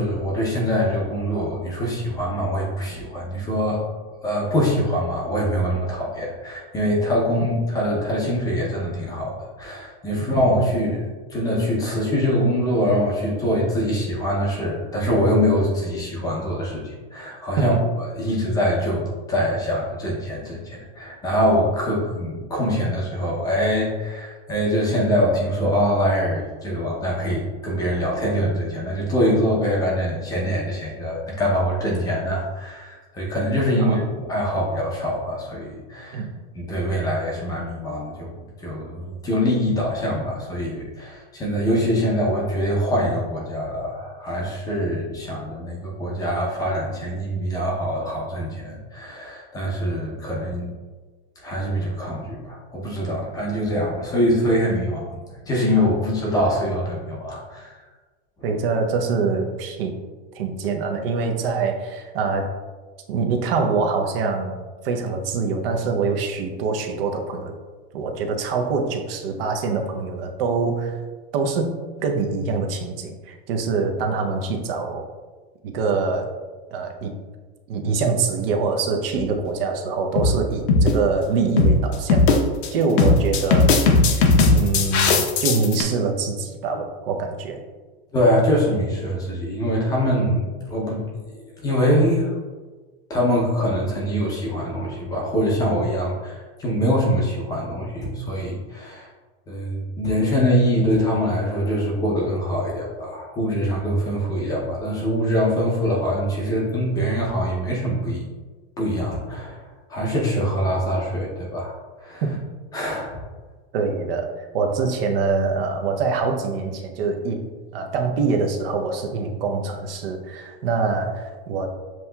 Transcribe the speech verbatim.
我对现在这个工作，你说喜欢吗？我也不喜欢。你说呃不喜欢吗？我也没有那么讨厌，因为他工他的他的薪水也真的挺好的。你说让我去真的去辞去这个工作，让我去做自己喜欢的事，但是我又没有自己喜欢做的事情，好像我一直在就在想着挣钱挣钱，然后我课嗯空闲的时候，哎。哎，就现在我听说啊，Line 这个网站可以跟别人聊天就能挣钱，那就做一做呗，反正闲着也是闲着，那干嘛不挣钱呢？所以可能就是因为爱好比较少吧，所以嗯对未来也是蛮迷茫的，就就就利益导向吧。所以现在，尤其现在我决定换一个国家了，还是想着哪个国家发展前景比较好，好挣钱，但是可能还是比较抗拒吧。我不知道，反正就这样，所以所以很迷茫，就是因为我不知道，所以我很迷茫。对，这这是挺挺艰难的，因为在呃，你你看我好像非常的自由，但是我有许多许多的朋友，我觉得超过九十八线的朋友呢，都都是跟你一样的情景，就是当他们去找一个呃一一一项职业，或者是去一个国家的时候，都是以这个利益为导向。就我觉得，嗯，就迷失了自己吧，我我感觉。对啊，就是迷失了自己，因为他们，我不，因为他们可能曾经有喜欢的东西吧，或者像我一样就没有什么喜欢的东西，所以，嗯、呃，人生的意义对他们来说就是过得更好一点吧，物质上更丰富一点吧。但是物质上丰富了，好像其实跟别人好像也没什么不一不一样，还是吃喝拉撒睡，对吧？对的，我之前呢，呃，我在好几年前就是一呃刚毕业的时候，我是一名工程师。那我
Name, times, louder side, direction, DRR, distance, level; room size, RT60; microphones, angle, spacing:
voice 1, 0.0-3.8 4.2-17.7 18.0-36.3 36.5-50.7 51.4-57.8 88.1-92.3 93.1-99.1 99.5-108.2 108.8-109.6 109.9-112.2 112.7-113.2, equal, 10° left, -4 dB, 0.5 m, -24 dB
voice 2, 58.4-60.0 60.3-62.5 63.1-67.5 67.9-71.0 71.3-75.1 75.6-76.3 76.7-77.1 77.7-83.7 84.1-87.6 112.2-112.3 113.7-117.5 117.7-121.7, right 4 dB, 60° right, 4 dB, 0.7 m, -24 dB
sound 1, 79.2-79.5 80.2-80.4 80.7-80.9 81.6-81.8 82.1-82.7 83.0-85.8, left 3 dB, 75° left, 0.7 m, -17 dB
7.5 x 2.8 x 2.2 m, 1.3 s
supercardioid pair, 165°, 32 cm